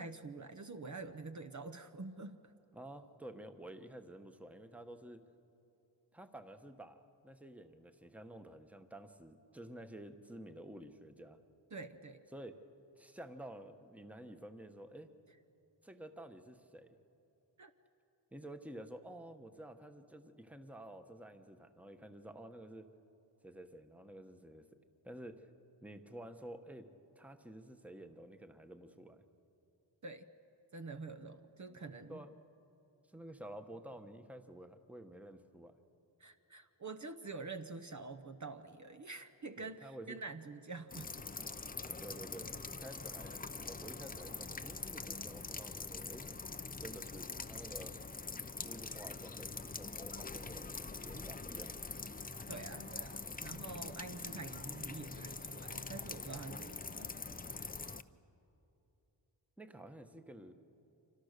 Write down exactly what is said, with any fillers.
出来，就是我要有那个对照图。啊，对，没有，我一开始认不出来，因为他都是，他反而是把那些演员的形象弄得很像当时就是那些知名的物理学家。对对。所以像到了你难以分辨说，哎，这个到底是谁？你只会记得说，哦，我知道他是，就是一看就知道，哦，这是爱因斯坦，然后一看就知道，哦，那个是谁谁谁，然后那个是谁谁谁。但是你突然说，哎，他其实是谁演的，你可能还认不出来。对，真的会有这种，就可能。对啊，是那个小劳勃道尼，一开始我也我也没认出来。我就只有认出小劳勃道尼而已，跟跟男主角。对对对，一开始还我一开始还认出，哎，这个是小劳勃道尼，哎，真的是他那个。就是化妆跟跟头发跟人长一样。对啊，对啊。然后爱因斯坦也是演得出来，但是我不知道他哪里。那个好像也是一个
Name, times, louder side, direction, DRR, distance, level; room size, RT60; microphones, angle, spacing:
voice 1, 0.0-2.5 11.7-12.2 17.6-17.7 30.0-30.3 30.7-32.2 36.2-41.2 52.5-57.1, right 3 dB, 40° right, 8 dB, 0.9 m, -47 dB
voice 2, 2.7-5.2 6.1-11.4 12.3-12.6 13.0-15.1 15.8-17.0 18.3-22.9 23.4-24.7 25.0-25.5 25.8-26.9 27.1-29.2 31.7-32.3 33.1-35.8 39.6-40.2 41.9-46.3 46.8-48.0 48.6-52.0 59.6-60.5, right 1 dB, 5° right, 8 dB, 1.1 m, -51 dB
sound 1, 40.9-58.0, left 4 dB, 20° left, 0.6 m, -44 dB
29.5 x 26.0 x 6.7 m, 2.9 s
wide cardioid pair, 110°, 45 cm